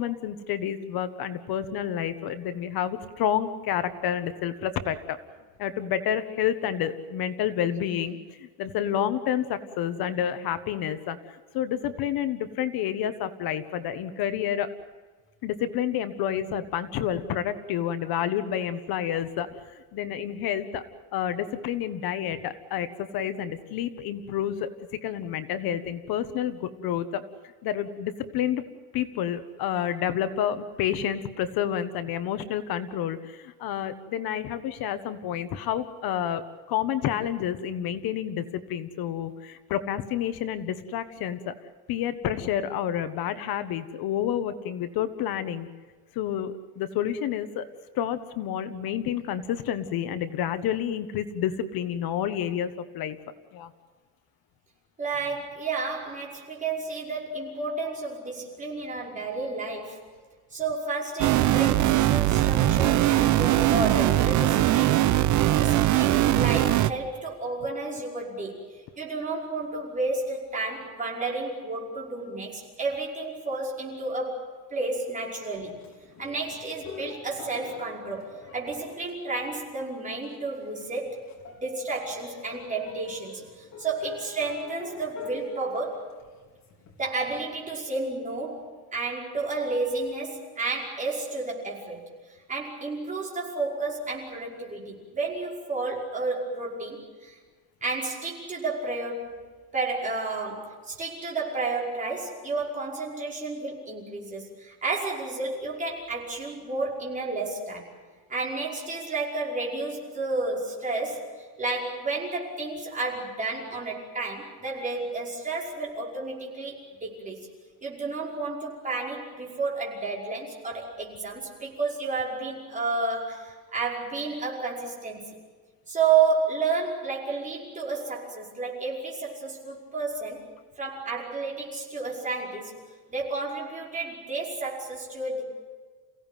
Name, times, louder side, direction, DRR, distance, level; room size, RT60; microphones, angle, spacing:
voice 1, 0.0-5.2 5.6-14.7 15.4-19.5 19.7-20.8 21.1-24.7 25.0-27.2 27.6-28.6 28.9-41.5 41.9-45.7 46.1-47.7 47.9-53.2 53.5-53.7 62.6-62.8, left 10 dB, 65° left, 10 dB, 1.5 m, -29 dB
voice 2, 55.0-60.0 60.5-65.0 65.5-74.4 74.7-75.8 76.2-81.2 81.5-86.1 87.0-92.1 92.5-97.4 97.8-99.4 99.7-107.9 108.3-117.4 117.8-125.4 125.9-130.4 130.8-132.7 133.1-135.4, right 3 dB, 20° right, -2 dB, 5.4 m, -31 dB
sound 1, 61.2-66.9, right 14 dB, 50° right, 0.8 m, -21 dB
sound 2, 75.5-79.9 80.2-80.3 80.7-87.3, left 4 dB, 45° left, 4.7 m, -44 dB
29.5 x 17.0 x 9.3 m, 1.4 s
cardioid pair, 175°, 38 cm